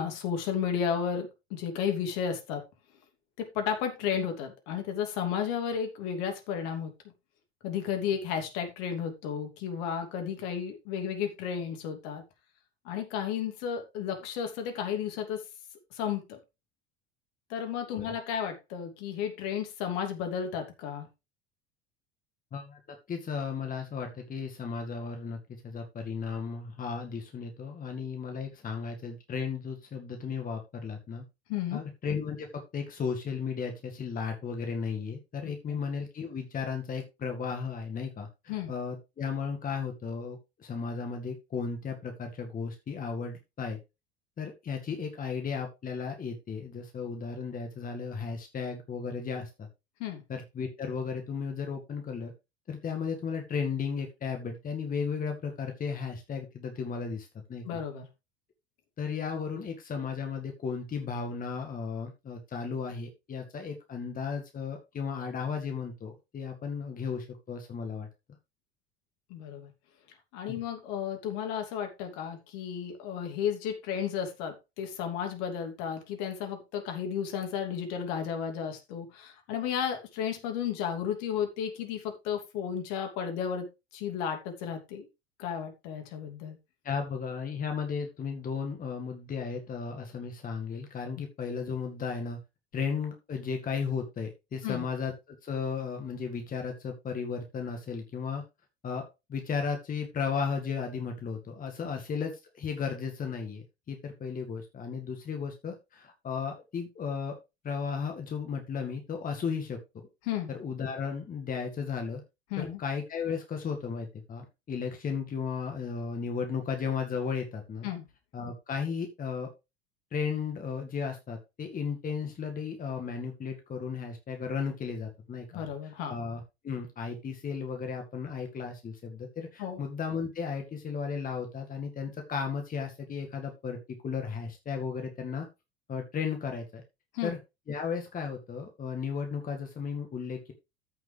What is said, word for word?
Social मीडियावर जे काही विषय असतात, ते पटापट ट्रेंड होतात आणि त्याचा समाजावर एक वेगळाच परिणाम होतो. कधी-कधी एक हॅशटॅग ट्रेंड होतो किंवा कधी काही वेगवेगळे ट्रेंड्स होतात आणि काहींचं लक्ष असतं ते काही दिवसातच संपतं. तर मग तुम्हाला बरं. काय वाटतं, की हे ट्रेंड्स समाज बदलतात का? अ, नक्कीच अ, मला असं वाटतं की समाजावर नक्कीच याचा परिणाम हा दिसून येतो आणि मला एक सांगायचं आहे, ट्रेंड जो शब्द तुम्ही वापरलात ना, हं. हा ट्रेंड म्हणजे फक्त एक सोशल मीडियाची अशी लाट वगैरे नाहीये. तर एक मी म्हणेल की विचारांचा एक प्रवाह आहे, नाही का? हं. अ, त्यामुळे काय होतं, समाजामध्ये कोणत्या प्रकारच्या गोष्टी आवडतायत, तर याची एक आयडिया आपल्याला येते. जसं उदाहरण द्यायचं झालं, हॅशटॅग वगैरे जे असतात, हं. तर Twitter वगैरे तुम्ही जर ओपन केलं, तर त्यामध्ये तुम्हाला ट्रेंडिंग एक टॅब भेटते आणि वेगवेगळ्या प्रकारचे हॅशटॅग तिथं तुम्हाला दिसतात, नाही का? बरोबर. तर यावरून एक समाजामध्ये कोणती भावना अ, अ, चालू आहे, याचा एक अंदाज अ, किंवा आढावा जे म्हणतो, ते आपण घेऊ शकतो असं मला वाटतं. बरोबर. आणि हं. मग अ, तुम्हाला असं वाटतं का, की अ, हे जे ट्रेंड्स असतात, ते समाज बदलतात, की त्यांचा फक्त काही दिवसांचा डिजिटल गाजावाजा असतो? आणि मग या ट्रेंड्समधून जागृती होते, की ती फक्त फोनच्या पडद्यावरची लाटच राहते? काय वाटतं याच्याबद्दल? ह्या बघा, ह्यामध्ये तुम्ही दोन अ, मुद्दे आहेत अ, असं मी सांगेल. कारण की पहिला जो मुद्दा आहे ना, ट्रेंड जे काही होतंय, ते हं. समाजाचंच अ, म्हणजे विचाराचं परिवर्तन असेल किंवा अ, विचाराचे प्रवाह जे आधी म्हटलं होतं, असं असेलच हे गरजेचं नाहीये. ही तर पहिली गोष्ट आणि दुसरी गोष्ट अ, ती अ, प्रवाह जो म्हटलं मी, तो असूही शकतो. हं. तर उदाहरण द्यायचं झालं, तर हं. काही-काही वेळेस कसं होतं माहिती आहे का? इलेक्शन किंवा अ, निवडणुका जेव्हा जवळ येतात ना, हं. अ, काही अ, ट्रेंड अ, जे असतात ते इंटेन्शनली अ, मॅनिप्युलेट करून हॅशटॅग रन केले जातात नाही का? बरोबर. हां. अ, हं, आय-टी सेल वगैरे आपण ऐकला असेल शब्द. तर हो. मुद्दामून ते आय-टी सेलवाले लावतात आणि त्यांचं कामच हे असतं, की एखादा पर्टिक्युलर हॅशटॅग वगैरे त्यांना ट्रेंड करायचा आहे. हं. तर यावेळेस काय होतं अ, निवडणुका जसं मी उल्लेख केला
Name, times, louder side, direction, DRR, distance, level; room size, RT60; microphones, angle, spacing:
voice 1, 0.0-2.6 3.4-6.9 7.6-12.2 12.8-15.4 15.9-16.4 17.5-21.1 31.5-31.8 35.4-35.8 38.5-38.7 50.0-50.2 57.6-58.1 69.3-69.7 70.3-83.7 83.9-85.1 85.4-86.6 94.6-94.8 110.2-110.5 112.5-112.8 117.8-118.0 125.5-126.1 129.6-129.8 137.1-137.3, left 8 dB, 55° left, 4 dB, 2.9 m, -33 dB
voice 2, 23.1-31.2 31.7-43.8 44.4-49.7 50.3-52.3 52.7-57.8 59.0-68.1 70.5-70.6 86.8-92.4 92.7-98.4 98.8-107.3 107.6-109.8 110.5-112.2 112.6-117.9 118.3-119.5 120.1-125.6 126.1-135.5 135.9-136.8 137.2-137.4 137.7-140.5, left 6 dB, 25° left, 4 dB, 2.0 m, -35 dB
14.5 x 5.9 x 3.4 m, 0.25 s
figure-of-eight pair, 70°, 31 cm